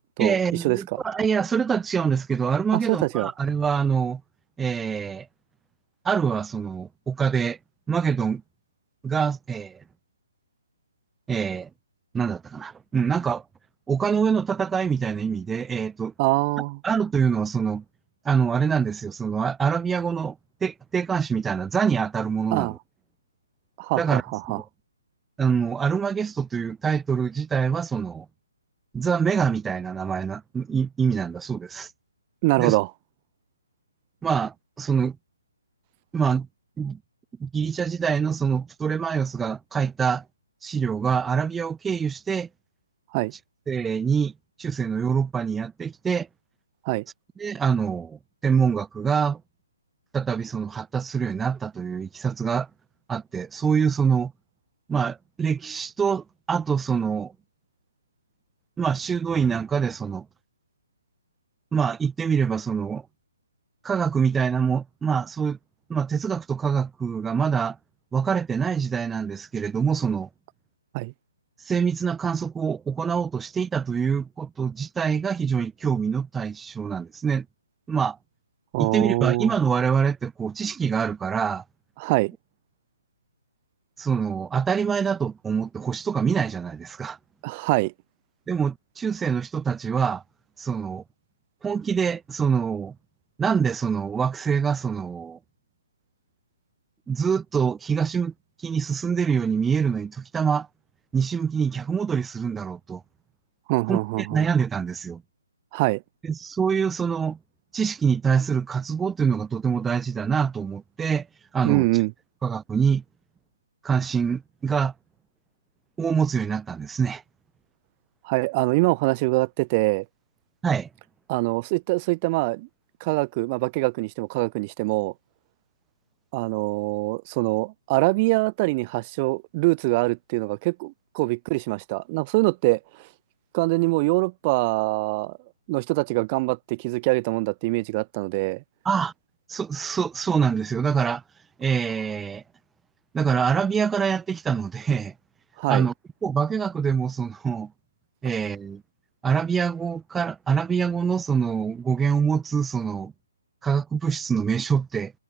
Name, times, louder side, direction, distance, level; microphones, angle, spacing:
voice 1, 0.2-4.2 4.6-5.3 6.0-7.6 7.9-8.4 9.0-9.8 11.3-11.7 12.1-13.4 13.9-16.1 16.8-17.8 18.2-20.4 20.6-22.8 24.0-24.2 24.5-24.6 25.4-28.3 28.9-31.9 32.6-32.7 34.2-35.2 36.1-36.5 36.8-37.0 37.4-40.2 40.6-42.5 43.7-44.3 44.6-46.3 47.4-49.4 50.1-52.7 53.1-54.3 54.9-57.3 58.8-60.3 61.7-63.0 63.8-65.6 65.9-67.8 68.1-70.3 71.6-77.4 77.9-78.2 78.8-81.6 84.0-87.2 88.5-90.2 90.6-91.0 91.6-92.9 93.4-95.4 97.1-98.3 98.6-100.7 101.1-103.0 103.9-105.2 106.2-107.4 107.7-111.3 111.5-111.9 112.4-113.0 113.8-114.9 116.0-117.2 120.6-120.9 138.8-139.1 139.5-141.2 141.6-142.4 143.1-145.1 145.7-145.9 146.2-147.7 148.2-148.8 149.2-153.1 153.6-155.1, right 6 dB, 10° right, 2.8 m, -25 dB
voice 2, 2.7-3.3 16.2-16.8 22.5-22.7 23.8-24.6 32.4-32.9 43.1-43.3 46.8-47.0 70.9-71.1 78.7-79.5 82.0-82.3 87.4-87.9 103.7-104.5 105.7-106.0 111.6-112.1 118.2-120.0 121.3-122.7 123.0-125.1 126.3-132.8 133.5-135.3 135.7-138.6 145.6-145.9, right 25 dB, 25° right, 1.0 m, -24 dB
figure-of-eight pair, 135°, 0 cm